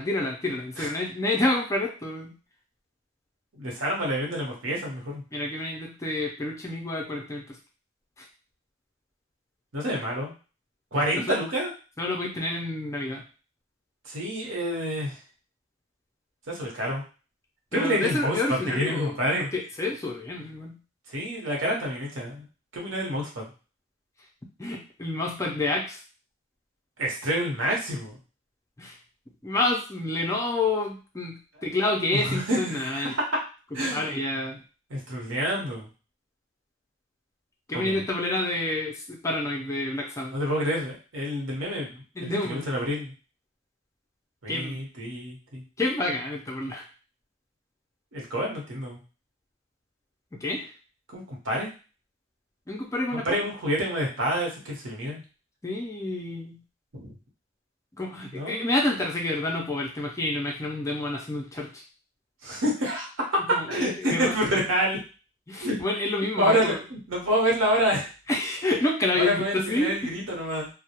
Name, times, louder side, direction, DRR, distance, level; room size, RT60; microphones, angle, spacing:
voice 1, 0.0-2.3 5.3-7.6 8.2-8.3 10.9-11.2 12.0-13.2 17.7-19.2 19.5-20.8 24.6-26.0 28.8-29.0 29.4-33.1 33.9-34.6 37.7-40.4 42.2-42.7 44.5-44.8 45.8-46.9 50.3-50.7 52.7-53.4 55.6-56.6 57.9-61.8 63.5-63.7 64.0-64.4 65.5-66.8 68.3-69.9, left 2 dB, 15° left, 0 dB, 0.3 m, -29 dB
voice 2, 3.5-5.2 9.7-10.3 10.9-11.7 14.0-15.2 16.5-17.0 17.7-18.4 18.7-19.5 21.1-22.5 22.7-23.5 27.0-28.2 32.1-33.2 33.7-34.1 34.9-35.9 37.7-38.0 40.3-43.1 44.4-45.6 48.1-49.0 51.1-51.7 53.1-55.2 56.9-57.1 58.3-58.7 62.4-63.1 63.7-65.0 65.6-65.8 66.4-68.1 69.2-70.7, equal, 70° right, -2 dB, 0.8 m, -28 dB
2.2 x 2.0 x 2.8 m, 0.35 s
head